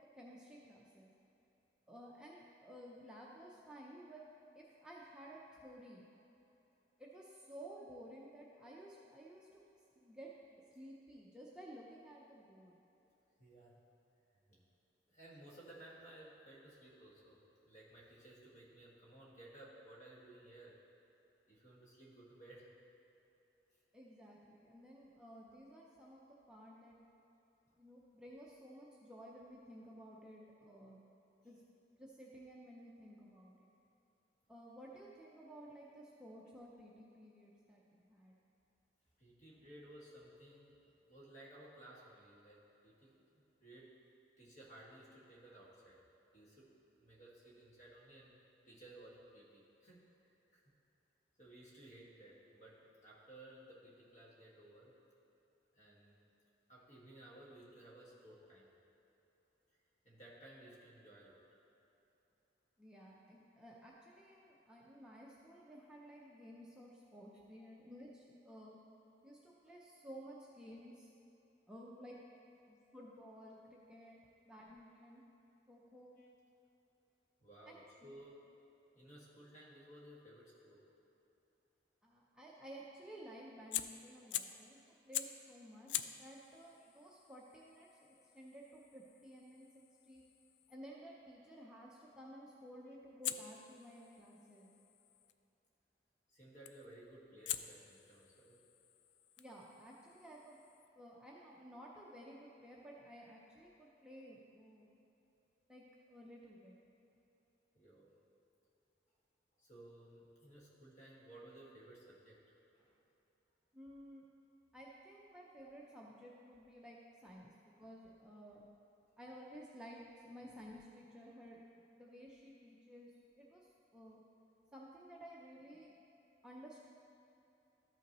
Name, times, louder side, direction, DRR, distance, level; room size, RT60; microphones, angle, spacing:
voice 1, 0.1-1.1 1.9-4.3 4.6-6.0 7.0-9.6 10.0-10.4 10.7-12.7 23.9-27.0 27.8-31.0 31.4-31.6 32.0-33.7 34.5-38.4 62.8-68.8 69.2-71.1 71.7-72.2 72.7-74.2 74.5-75.2 75.7-76.2 77.7-78.1 82.0-89.7 90.0-90.2 90.7-94.7 99.4-100.6 101.0-104.9 105.7-106.8 113.7-114.2 114.7-118.7 119.2-121.6 121.9-124.2 124.7-125.9 126.4-126.9, equal, 5° right, -4 dB, 0.6 m, -55 dB
voice 2, 13.4-13.8 14.5-14.6 15.1-20.8 21.5-22.7 39.2-40.8 41.1-43.1 43.6-43.9 44.4-46.0 46.3-46.7 47.0-48.3 48.6-50.7 51.4-54.9 55.7-56.3 56.7-58.7 60.0-61.4 76.2-76.3 77.4-78.5 78.9-80.8 96.3-98.6 107.7-108.1 109.6-112.4 112.7-113.0, right 1 dB, 45° left, -5 dB, 1.8 m, -58 dB
Fire, 83.7-84.7 85.1-85.5 85.9-90.8 93.2-95.3 96.6-96.9 97.5-100.9, left 11 dB, 80° left, 0.3 m, -46 dB
13.0 x 5.6 x 3.0 m, 3.0 s
head